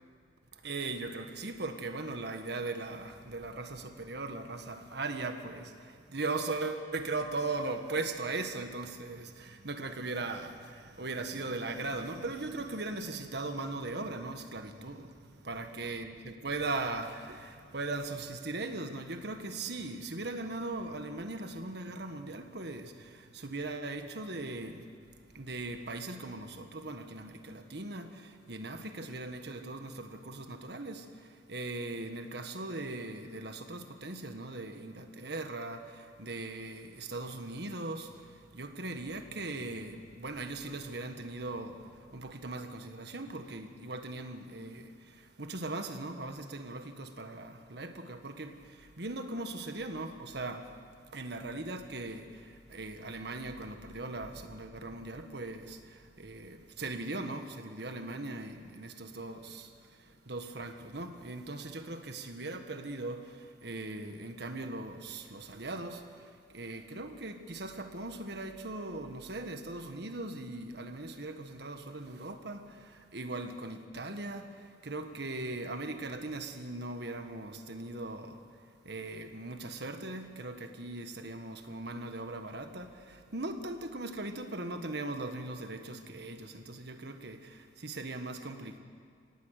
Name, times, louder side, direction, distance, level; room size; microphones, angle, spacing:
voice 1, 0.6-5.7 6.1-9.3 9.6-10.5 11.0-15.0 15.5-17.4 17.7-22.9 23.4-24.8 25.3-28.1 28.5-31.0 31.5-35.8 36.2-38.1 38.5-41.7 42.1-44.8 45.4-48.5 49.0-50.6 51.1-52.2 52.7-55.8 56.2-59.6 60.3-63.2 63.6-66.0 66.5-72.6 73.1-74.4 74.8-78.3 78.9-82.9 83.3-87.4 87.8-88.8, right 2 dB, 60° right, 1.6 m, -39 dB
25.0 x 18.0 x 6.7 m
head